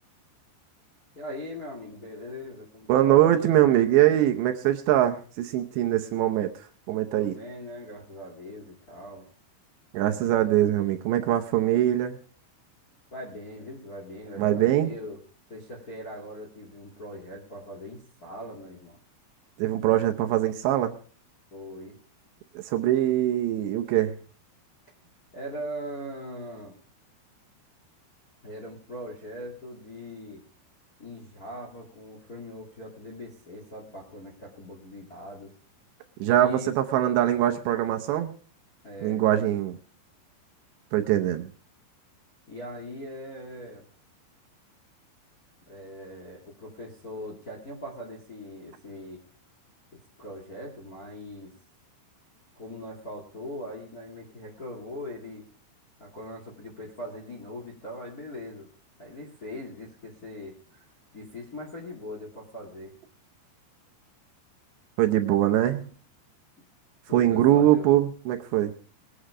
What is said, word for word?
E aí, meu amigo, beleza? Como Boa vai? noite, meu amigo. E aí, como é que você está se sentindo nesse momento? Comenta Tô aí. bem, né? Graças a Deus e tal. Graças a Deus, meu amigo. Como é que é uma família? Vai bem, viu? Vai bem, Vai graças a bem? Deus. Sexta-feira agora eu tive um projeto para fazer em sala, meu irmão. Teve um projeto para fazer em sala? Foi. É sobre o quê? Era, era um projeto de em Java com o framework J D B C, sabe? Para conectar com o banco de dados. Já você E está falando da linguagem de programação? é, Linguagem. Tô entendendo. e aí é, é, o professor já tinha passado esse, esse esse projeto, mas como nós faltou, aí nós meio que reclamou, ele, a coordenação pediu para ele fazer de novo e tal, aí beleza. Aí ele fez, disse que ia ser difícil, mas foi de boa, deu para fazer. Foi de boa, né? Foi em Foi fácil. grupo? Como é que foi?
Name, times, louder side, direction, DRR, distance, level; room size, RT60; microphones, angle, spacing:
voice 1, 1.1-3.6 5.8-6.0 7.2-9.3 10.1-10.6 13.1-15.2 15.5-19.0 21.5-22.0 25.3-26.8 28.4-30.4 31.0-35.5 36.4-36.7 38.8-39.2 42.5-43.9 45.7-49.2 50.2-51.5 52.5-55.4 56.0-58.7 59.0-60.9 61.1-62.9 65.7-65.9 67.1-67.8, left 1 dB, 35° left, 0 dB, 1.5 m, -41 dB
voice 2, 2.9-7.4 9.9-12.2 14.4-14.9 19.6-20.9 22.5-24.1 36.2-38.3 39.0-39.8 40.9-41.5 65.0-65.8 67.1-68.7, right 13 dB, 75° right, 6 dB, 2.9 m, -23 dB
20.5 x 8.6 x 4.9 m, 0.43 s
omnidirectional pair, 5.5 m